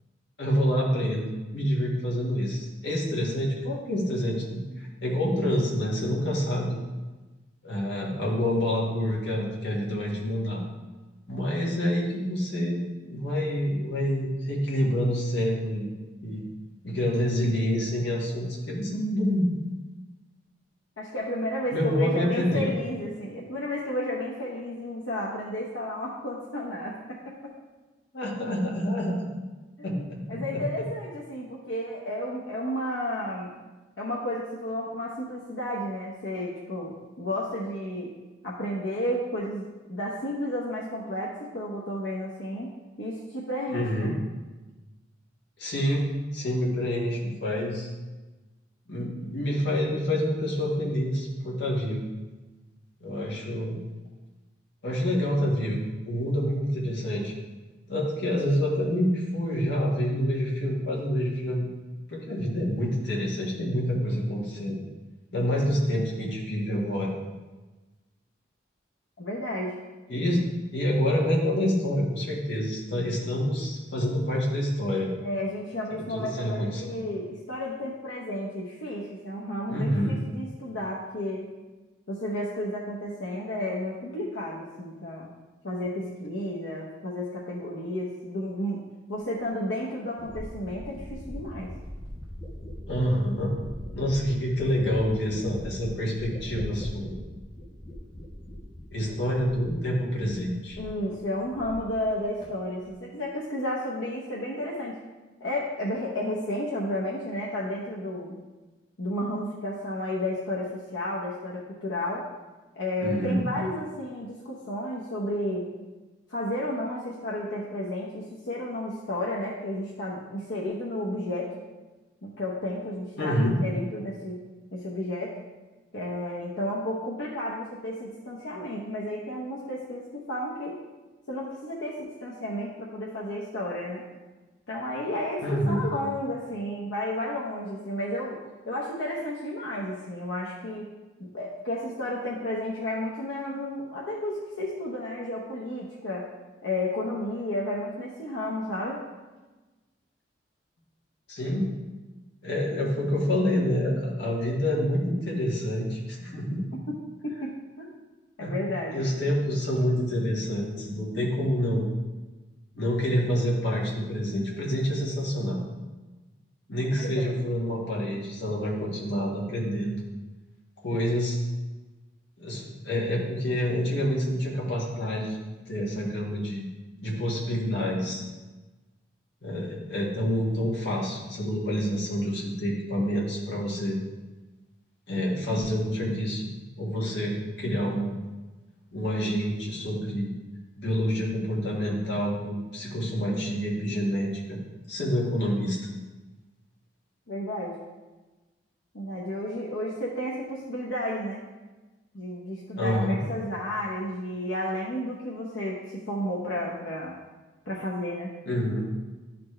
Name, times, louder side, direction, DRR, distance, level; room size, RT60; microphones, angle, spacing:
voice 1, 0.4-6.8 7.6-10.6 11.3-15.9 16.2-16.4 16.8-19.5 21.7-22.7 28.1-29.3 29.8-30.6 43.7-44.1 45.6-46.0 46.3-47.9 48.9-52.1 53.0-53.8 54.8-57.3 57.9-61.7 62.1-64.8 65.3-67.1 70.1-70.4 70.7-75.1 76.1-76.8 79.7-80.2 92.9-93.6 93.9-97.1 98.9-100.8 113.0-113.4 123.2-123.6 135.4-135.8 151.3-151.7 152.4-156.6 158.4-158.5 158.9-161.9 162.7-165.6 166.7-170.0 170.8-171.4 172.4-175.4 175.7-176.7 177.0-178.2 179.4-184.0 185.1-186.5 186.8-188.2 188.9-190.3 190.8-194.6 194.9-195.8 202.7-203.2 208.5-208.9, equal, 70° left, -3 dB, 1.7 m, -27 dB
voice 2, 21.0-27.5 29.8-33.5 34.0-38.1 38.4-42.7 43.0-44.1 69.2-69.8 75.2-81.5 82.1-85.3 85.6-88.8 89.1-91.7 100.8-105.0 105.4-108.4 109.0-112.2 112.7-115.7 116.3-121.5 122.2-124.4 124.7-125.3 125.9-130.8 131.3-134.1 134.7-138.4 138.7-140.9 141.2-146.3 146.6-149.0 156.9-157.0 157.2-157.9 158.4-159.1 167.0-167.4 197.3-197.7 198.9-201.4 202.1-207.1 207.7-208.3, left 1 dB, 90° left, -4 dB, 0.9 m, -32 dB
sound 1, 89.4-89.5 90.2-99.9 100.1-101.0 101.3-102.2 102.4-102.9, equal, 25° left, 1.2 m, -41 dB
11.5 x 4.3 x 3.2 m, 1.2 s
head